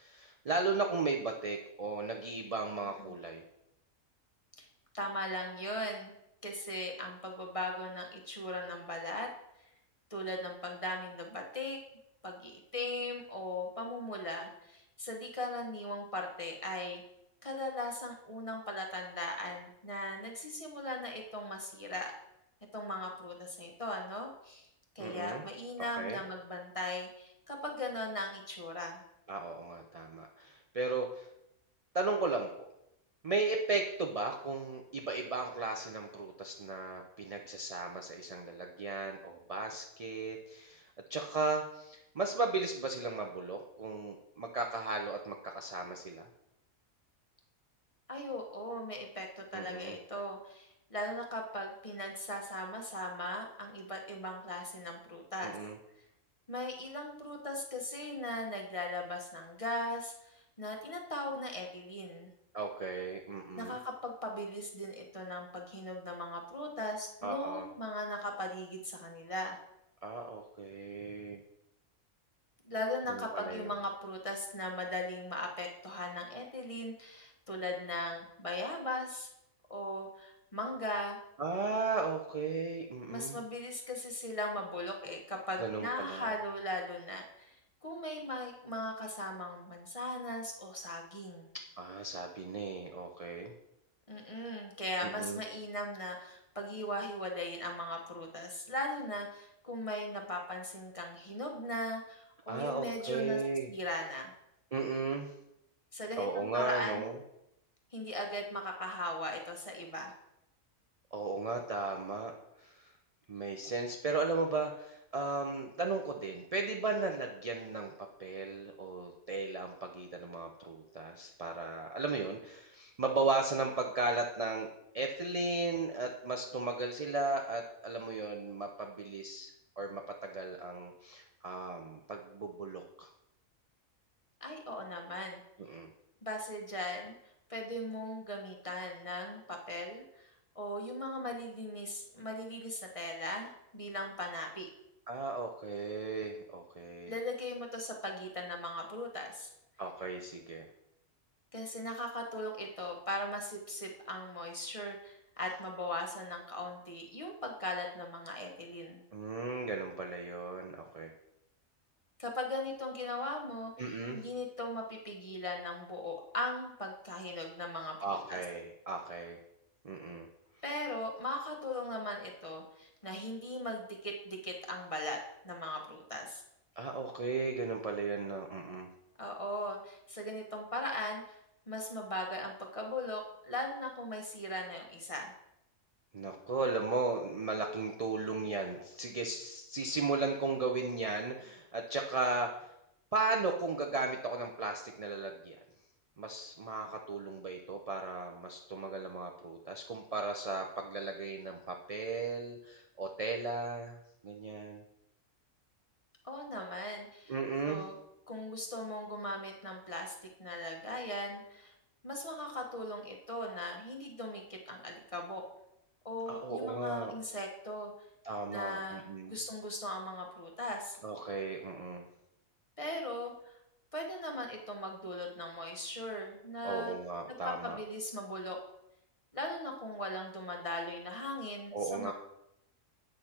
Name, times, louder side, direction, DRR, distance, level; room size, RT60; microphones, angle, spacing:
voice 1, 0.0-3.4 25.0-25.4 25.8-26.2 29.3-31.3 31.9-32.5 33.2-46.3 49.5-49.9 55.4-55.8 62.5-63.8 67.2-67.7 70.0-71.4 73.1-73.7 81.4-83.4 85.6-86.3 91.8-93.5 95.0-95.4 102.5-103.7 104.7-105.3 106.2-107.2 111.1-112.3 112.6-112.9 113.3-124.7 124.9-129.5 129.8-133.1 135.6-135.9 145.1-147.2 149.8-150.7 159.1-161.1 163.8-164.3 168.0-169.4 169.8-170.3 176.8-178.9 186.1-192.7 193.1-195.6 196.2-204.0 204.2-204.8 207.3-207.8 216.3-217.1 218.2-219.3 221.0-222.1 226.6-227.8 231.7-232.1, right 3 dB, 50° right, 3 dB, 0.4 m, -36 dB
voice 2, 4.9-6.1 6.4-9.3 10.1-11.8 12.2-17.0 17.4-22.1 22.7-24.7 24.9-29.0 48.1-55.6 56.5-62.3 63.5-69.6 72.7-79.3 79.7-81.2 83.1-91.5 94.1-103.4 103.7-104.3 105.9-107.1 107.9-110.1 134.4-135.4 136.2-137.1 137.5-144.7 147.1-149.5 151.5-159.0 162.2-168.4 170.6-175.2 175.4-176.4 179.2-181.4 181.7-185.3 206.2-207.3 207.6-208.0 208.3-211.7 212.0-215.4 216.0-217.9 218.5-220.9 222.8-223.5 223.9-226.9 227.3-228.6 229.3-232.1, left 1 dB, 25° left, 1 dB, 1.1 m, -39 dB
8.3 x 6.4 x 4.4 m, 0.83 s
omnidirectional pair, 1.5 m